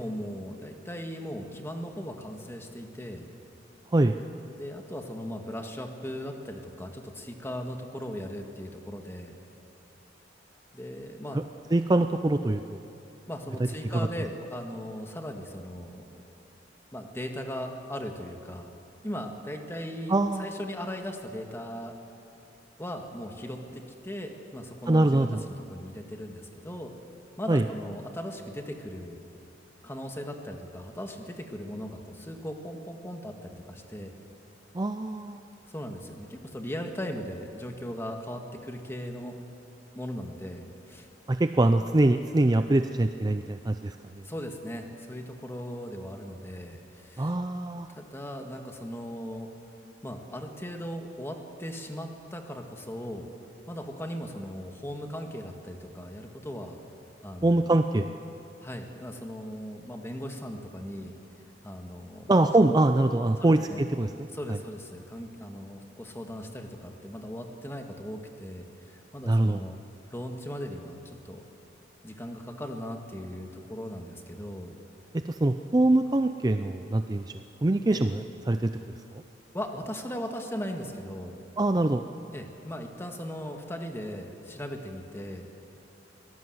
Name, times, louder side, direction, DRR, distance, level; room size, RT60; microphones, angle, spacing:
voice 1, 0.0-3.2 4.6-9.4 10.7-11.4 13.3-16.4 16.9-18.7 19.0-21.9 22.8-25.3 25.7-26.9 27.4-29.2 29.8-34.1 35.7-39.4 39.9-41.1 44.2-47.3 47.9-49.5 50.0-53.3 53.7-56.7 57.2-57.7 58.6-61.1 61.6-62.3 62.6-62.8 63.4-63.8 64.3-69.8 70.1-71.4 72.0-74.7 77.9-78.0 79.5-81.4 82.3-85.5, equal, 15° left, 3 dB, 1.8 m, -38 dB
voice 2, 11.7-12.8 13.9-14.1 20.1-20.5 24.9-25.4 27.5-27.7 34.7-35.4 41.3-44.3 47.2-47.9 57.4-58.1 62.3-64.6 69.3-69.6 75.1-77.3 77.6-78.7 79.1-79.2 81.6-82.0, right 2 dB, 20° right, 8 dB, 0.5 m, -24 dB
23.5 x 18.0 x 8.0 m, 2.7 s
head